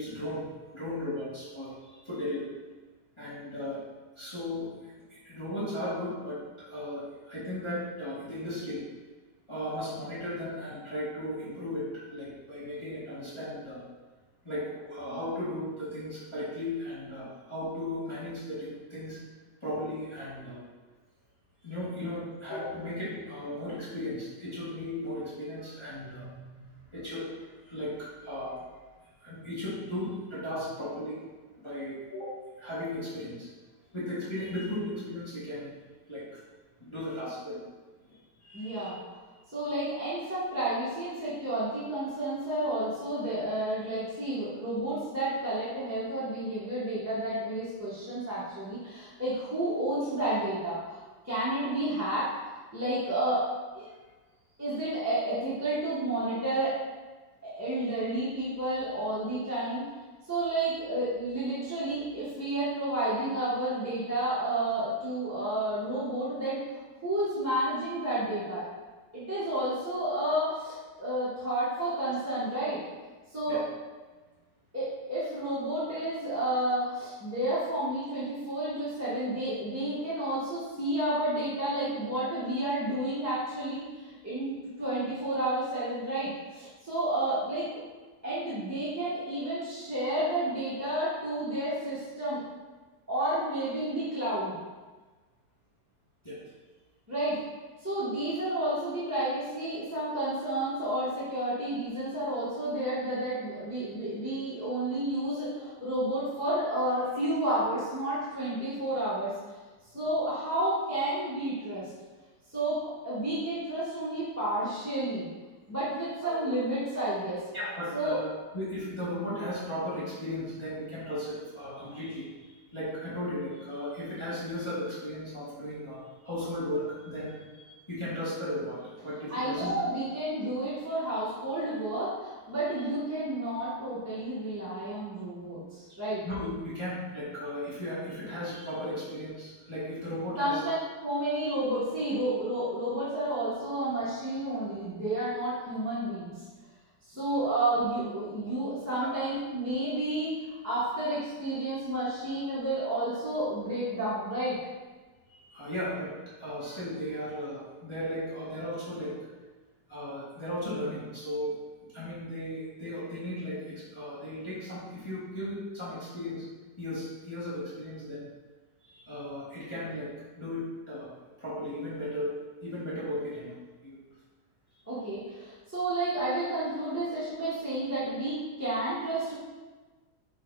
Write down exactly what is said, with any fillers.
drone drone robots for for delivery. And uh, so robots are good, but uh, I think that uh, the industry uh, must monitor them and try to improve it, like by making it understand uh, like uh, how to do the things correctly and uh, how to manage the thi- things properly and uh, you know you know have to make it uh, more experience. It should need more experience and uh, it should like uh, it should do the task properly by having experience. With experience, with good experience, you can like do the task well. Yeah. So like and some privacy and security concerns are also there. Uh, like see robots that collect health or behavior data that raise questions actually. Like who owns that data? Can it be hacked? Like uh, is it e- ethical to monitor elderly people all the time? So like uh, li- literally if we are providing our data uh, to a robot, then who is managing that data? It is also a, a thought for concern, right? So Yeah. i- if robot is uh, there for me twenty-four into seven, they they can also see our data, like what we are doing actually in twenty-four hour seven, right? So uh, like and they can even share the data to their system or maybe in the cloud, Yeah. right? So these are also the privacy some concerns or security reasons are also there, that, that we, we, we only use robot for a few hours, not twenty-four hours. So how can we trust? So p- we can trust only partially, but with some limits, I guess. Yeah, but So uh, if the robot has proper experience, then we can trust it uh, completely. Like I told you, like uh, if it has years of experience of doing uh, household work, then you can trust the robot. But if it I doesn't, know we can do it for household work, but you cannot totally rely on robots, right? no, you, you can like uh, if you ha- if it has proper experience, like if the robot has Sometimes so many robots. See, ro- ro- robots are also a machine only. They are not human beings. So, uh, you you sometimes maybe after experience, machine will also break down, right? uh, yeah, but uh, still they are uh, they're like uh, they're also like uh, they're also learning. So I mean they they they need like ex- uh, they take some, if you give it some experience, years years of experience, then uh, it can like do it uh, properly, even better, even better work it can do. You- Okay. So, like, I will conclude this session by saying that we can trust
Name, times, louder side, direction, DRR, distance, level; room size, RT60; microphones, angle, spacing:
voice 1, 0.0-2.5 3.2-3.8 4.2-8.8 9.5-13.8 14.4-19.2 19.6-20.6 21.6-26.7 26.9-28.6 29.2-31.2 31.6-32.3 32.6-33.5 33.9-35.8 36.1-36.3 36.8-37.6 38.1-38.9 73.5-73.6 96.2-96.4 116.2-116.5 117.5-118.3 118.5-129.7 136.2-140.7 149.0-149.2 155.3-156.1 156.4-159.1 159.9-161.5 161.9-166.4 166.8-168.3 168.8-170.1 170.4-171.1 171.4-172.3 172.6-173.5 173.8-174.0, left 1 dB, 15° left, -11 dB, 2.1 m, -36 dB
voice 2, 38.5-39.0 39.5-53.4 53.7-53.9 54.6-56.8 57.4-59.9 60.3-66.6 67.0-68.6 69.1-72.8 73.3-73.6 74.7-87.8 88.2-92.4 93.1-94.6 97.1-97.4 97.8-109.3 109.9-111.9 112.5-115.3 115.7-117.4 117.9-118.2 129.3-136.2 140.4-140.7 141.0-146.5 147.1-154.6 174.9-179.3, right 1 dB, 10° right, -11 dB, 1.7 m, -31 dB
5.8 x 4.8 x 4.2 m, 1.3 s
omnidirectional pair, 2.0 m